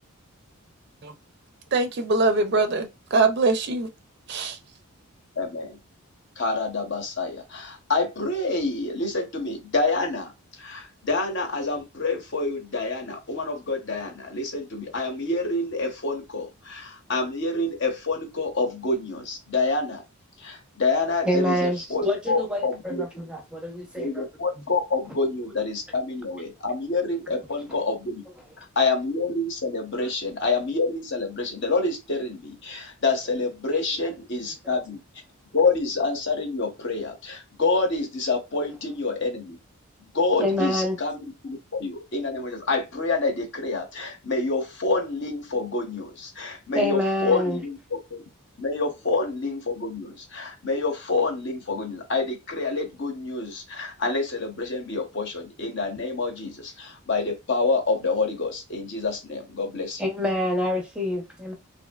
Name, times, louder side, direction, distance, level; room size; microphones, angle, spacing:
voice 1, 1.7-3.9 4.3-4.6, right 3 dB, 50° right, 0.4 m, -23 dB
voice 2, 5.4-5.8 6.4-10.3 10.6-20.0 20.4-23.1 24.0-28.2 28.8-35.0 35.5-39.6 40.1-48.2 48.6-60.1, left 3 dB, 50° left, 0.9 m, -27 dB
voice 3, 21.3-24.2 34.6-34.8 40.4-41.0 46.7-47.6 60.0-61.5, left 1 dB, 5° right, 0.6 m, -26 dB
3.1 x 2.6 x 2.3 m
head